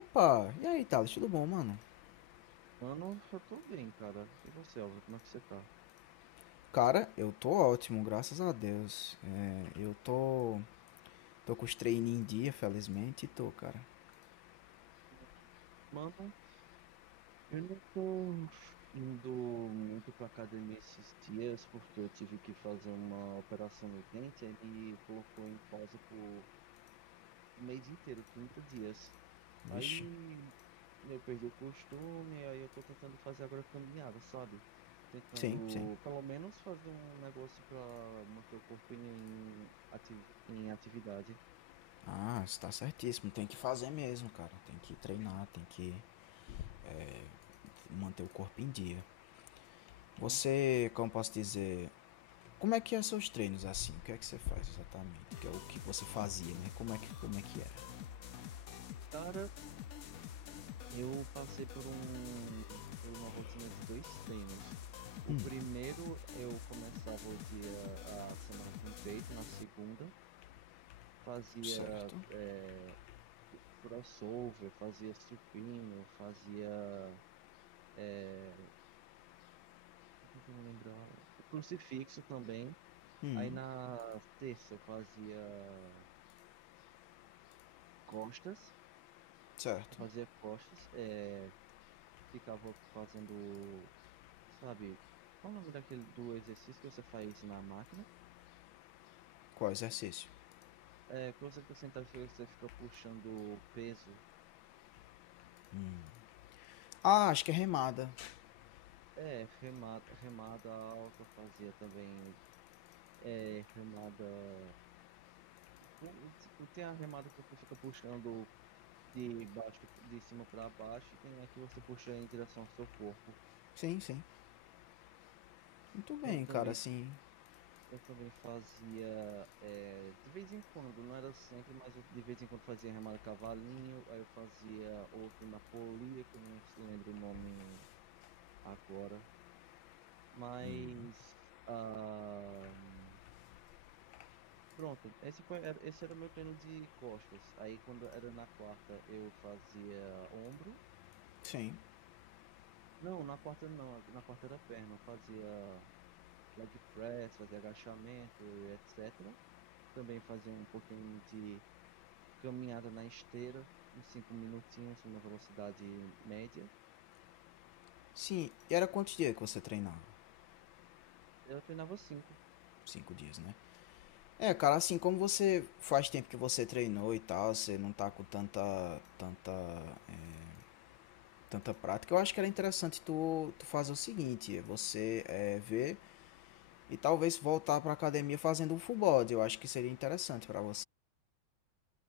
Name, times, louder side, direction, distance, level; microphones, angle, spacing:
voice 1, 0.0-1.8 6.7-10.6 11.5-13.7 29.7-30.0 35.4-35.9 42.1-44.5 45.1-45.5 45.8-46.0 46.9-47.0 47.9-48.3 48.6-49.0 50.2-51.9 52.6-54.3 54.9-55.1 55.4-55.6 55.9-57.4 65.3-65.5 71.6-71.9 72.1-72.2 83.2-83.6 89.6-89.8 99.6-100.2 105.7-106.0 107.0-108.3 123.8-124.2 126.1-127.1 140.6-140.8 151.4-151.7 168.2-169.9 174.4-179.9 181.5-186.0 187.0-190.8, left 15 dB, 80° left, 1.4 m, -35 dB
voice 2, 2.8-5.7 15.1-15.5 15.9-16.7 17.5-26.5 27.6-29.1 29.7-30.5 31.0-34.6 35.1-41.4 45.1-45.4 50.3-50.4 59.1-59.5 60.9-64.7 65.3-70.1 71.2-73.0 73.8-77.2 77.9-78.7 80.3-81.3 81.5-82.8 83.3-86.1 88.1-88.7 90.0-91.5 92.3-93.9 94.6-95.0 95.4-98.1 101.1-104.2 109.2-112.4 113.2-114.7 116.0-118.5 119.1-123.2 126.2-126.8 127.9-137.9 138.6-139.3 140.3-141.3 141.7-143.2 144.8-150.8 153.0-155.9 156.6-159.4 160.0-161.6 162.4-163.7 163.9-166.7 171.5-172.4, right 11 dB, 70° right, 1.2 m, -47 dB
sound 1, 55.3-69.6, left 9 dB, 60° left, 1.0 m, -48 dB
omnidirectional pair, 2.2 m